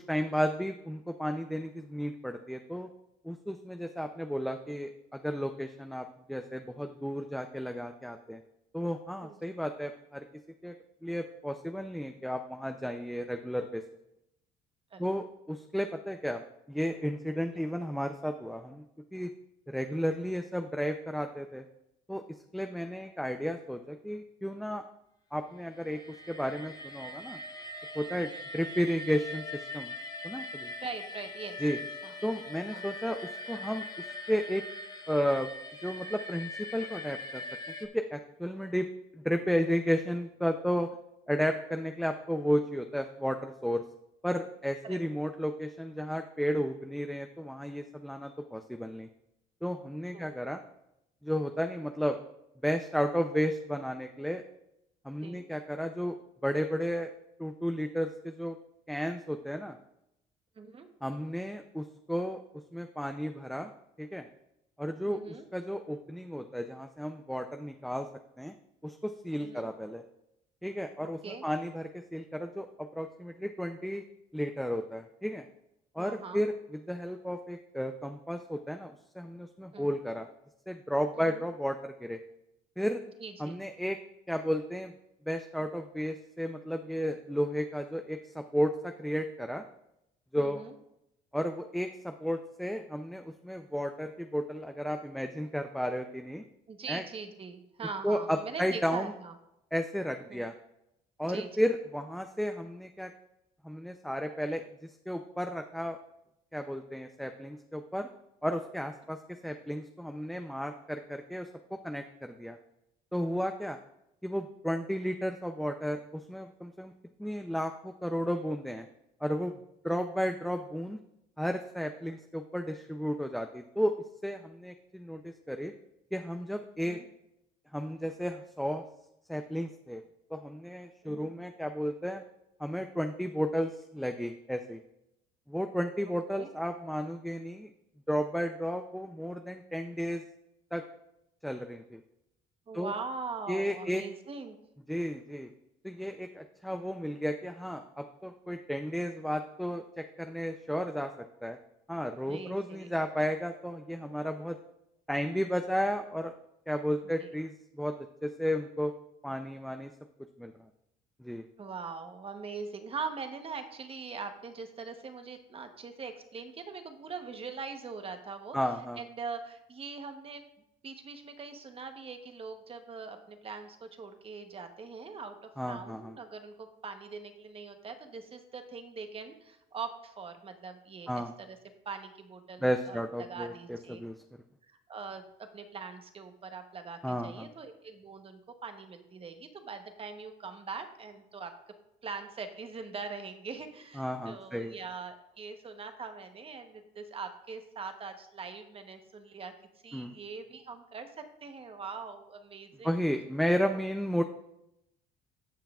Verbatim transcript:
Time बाद भी उनको पानी देने की नीड पड़ती है। तो उस उसमें जैसे आपने बोला कि अगर लोकेशन आप जैसे बहुत दूर जाके लगा के आते हैं, तो हाँ, सही बात है, हर किसी के लिए पॉसिबल नहीं है कि आप वहाँ जाइए रेगुलर बेसिस तो करेक्ट। उसके लिए पता है क्या? ये इंसिडेंट इवन हमारे साथ हुआ। हम क्योंकि रेगुलरली ये सब ड्राइव कराते थे, तो इसके लिए मैंने एक आइडिया सोचा कि क्यों ना आपने अगर एक उसके बारे में सुना होगा ना, एक होता है ड्रिप इरिगेशन सिस्टम, सुना है कभी? राइट, राइट, यस, जी, यस, हाँ, तो मैंने हाँ, सोचा उसको हम उसके एक अ, जो मतलब प्रिंसिपल को अडैप्ट कर सकते हैं क्योंकि एक्चुअल में डिप ड्रिप इरिगेशन का तो अडैप्ट करने के लिए आपको वो चाहिए होता है वाटर सोर्स। पर ऐसी करेक्ट, रिमोट लोकेशन जहाँ पेड़ उग नहीं रहे हैं, तो वहाँ ये सब लाना तो पॉसिबल नहीं। तो हमने क्या हुँ, करा, जो होता नहीं मतलब बेस्ट आउट ऑफ वेस्ट बनाने के लिए जी, हमने क्या करा, जो बड़े-बड़े टू टू लीटर्स के जो कैन्स होते हैं ना, हुँ, हुँ, हमने उसको उसमें पानी भरा, ठीक है? और जो हुँ, हुँ, उसका जो ओपनिंग होता है, जहाँ से हम वाटर निकाल सकते हैं, उसको सील हुँ, करा पहले, ठीक है? और उसमें ओके, पानी भर के सील करा जो अप्रॉक्सिमेटली ट्वेंटी लीटर होता है, ठीक है? हाँ, और हाँ, फिर विद द हेल्प ऑफ एक कंपास होता है ना, उससे हमने उसमें हुँ, होल करा, जिससे drop by hmm, drop water गिरे। फिर जी, जी, हमने एक क्या बोलते हैं बेस्ट आउट ऑफ वेस्ट से मतलब ये लोहे का जो एक सपोर्ट सा क्रिएट करा, जो हुँ, हुँ, और वो एक सपोर्ट से हमने उसमें वाटर की बोतल अगर आप इमेजिन कर पा रहे हो कि नहीं, जी, हैं? जी, जी, हाँ, उसको हाँ, मैंने अपसाइड देखा डाउन है, हाँ, ऐसे रख हुँ, दिया और जी, जी, फिर वहाँ से हमने क्या हमने सारे पहले जिसके ऊपर रखा, क्या बोलते हैं सैपलिंग्स के ऊपर और उसके आस-पास के सैपलिंग्स को हमने मार्क कर कर के सबको कनेक्ट कर दिया। तो हुआ क्या कि वो ट्वेंटी लीटर्स ऑफ वाटर उसमें कम से कम कितनी लाखों करोड़ों बूँदें हैं और वो ड्रॉप बाय ड्रॉप बूँद हर सैपलिंग्स के ऊपर डिस्ट्रीब्यूट हो जाती। तो इससे हमने एक चीज़ नोटिस करी कि हम जब हुँ, एक हम जैसे सौ सैपलिंग्स थे, तो हमने शुरू हुँ, में क्या बोलते हैं, हमें ट्वेंटी बॉटल्स लगी ऐसे ही। वो ट्वेंटी ओके, बॉटल्स आप मानोगे नहीं, ड्रॉप बाय ड्रॉप वो मोर देन टेन डेज़ तक चल रही थी। तो ये वॉव! एक अमेज़िंग! जी, जी। तो ये एक अच्छा वो मिल गया कि हाँ, अब तो कोई टेन डेज़ बाद तो चेक करने श्योर जा सकता है। हाँ, जी, रोज़-रोज़ नहीं जी, जा पाएगा तो ये हमारा बहुत टाइम भी बचाया और क्या बोलते हैं जी। ट्रीज़ बहुत अच्छे से उनको पानी-वानी सब कुछ मिल रहा था। जी। Wow amazing! हाँ, मैंने ना एक्चुअली आपने जिस तरह से मुझे इतना अच्छे से एक्सप्लेन किया ना मेरे को पूरा विजुअलाइज हो रहा था वो। हाँ, हाँ। एंड ये हमने बीच-बीच में कहीं सुना भी है कि लोग जब अ, अपने प्लांट्स को छोड़ के जाते हैं आउट ऑफ हाँ, हाँ, टाउन, हाँ। अगर उनको पानी देने के लिए नहीं होता है तो this is the thing they can opt for, मतलब ये हाँ, इस तरह से पानी की बोतल बेस्ट अ, आउट ऑफ लगा वेस्ट ये सब दीजिए, यूज़ करके। अ, अपने प्लांट्स के ऊपर आप लगा के हाँ, जाइए हाँ। तो एक एक बूंद उनको पानी मिलती रहेगी, तो by the time you come back and तो आपके प्लांट्स एटलीस्ट जिंदा रहेंगे। हाँ, हाँ, तो सही। या ये सुना था मैंने, एंड दिस आपके साथ आज लाइव मैंने सुन लिया कि सी हुँ। ये भी हम कर सकते हैं। Wow amazing! वही मेरा मेन मोट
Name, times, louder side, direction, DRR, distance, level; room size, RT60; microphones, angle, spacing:
voice 1, 0.0-2.9 3.2-8.4 8.7-10.3 10.6-10.7 11.0-13.8 15.0-16.4 16.7-18.8 19.1-19.3 19.7-21.6 22.1-22.2 22.5-24.8 25.3-27.4 27.9-29.9 30.2-30.7 31.6-31.8 32.2-33.2 33.5-33.8 34.3-34.6 35.1-35.5 35.8-37.4 37.8-38.9 39.1-40.9 41.3-43.8 44.2-49.1 49.6-50.6 51.2-52.2 52.6-54.4 55.0-56.2 56.4-58.6 58.9-59.8 61.0-62.4 62.7-63.7 64.0-64.3 64.8-68.1 68.4-68.5 68.8-70.0 70.6-74.0 74.3-75.4 75.9-80.3 80.7-82.2 82.8-83.0 83.4-84.0 84.3-84.9 85.3-89.6 90.3-90.6 91.3-96.4 96.9-97.0 98.0-99.1 99.7-100.5 101.2-103.1 103.6-106.0 106.5-108.1 108.4-109.2 109.4-112.6 113.1-113.8 114.2-116.9 117.2-118.9 119.2-119.6 119.8-121.0 121.4-123.9 124.2-125.7 126.1-127.0 127.7-128.8 129.3-130.0 130.3-132.2 132.6-134.8 135.5-137.7 138.1-140.2 140.7-140.8 141.4-142.0 142.7-142.9 143.5-144.0 144.9-145.5 145.8-151.1 151.4-151.6 151.9-154.6 155.1-156.4 156.7-158.0 158.2-158.9 159.2-159.9 160.4-160.5 161.2-161.4 168.5-169.0 175.6-176.1 181.1-181.3 182.6-184.2 187.0-187.5 194.0-194.7 199.9-200.1 202.8-204.2, equal, ahead, 5 dB, 0.5 m, -33 dB
sound 1, 25.6-37.9, left 2 dB, 25° left, 1.0 m, -42 dB
voice 2, 30.8-32.1 32.7-32.8 44.8-45.0 50.1-50.3 55.2-55.5 60.6-60.9 65.1-65.5 69.4-69.7 71.0-71.4 76.0-76.4 79.7-79.9 81.2-81.4 83.2-83.6 90.4-90.7 96.7-99.3 100.3-100.4 101.2-101.5 119.9-120.0 126.8-127.1 131.0-131.3 136.3-136.5 142.7-144.6 152.3-152.9 157.2-157.3 161.6-168.6 169.0-170.4 170.8-181.6 181.8-184.0 184.7-191.5 192.0-199.5 199.8-202.9, right 5 dB, 35° right, 7 dB, 1.0 m, -42 dB
17.0 x 5.7 x 2.4 m, 0.82 s
cardioid pair, 110°, 17 cm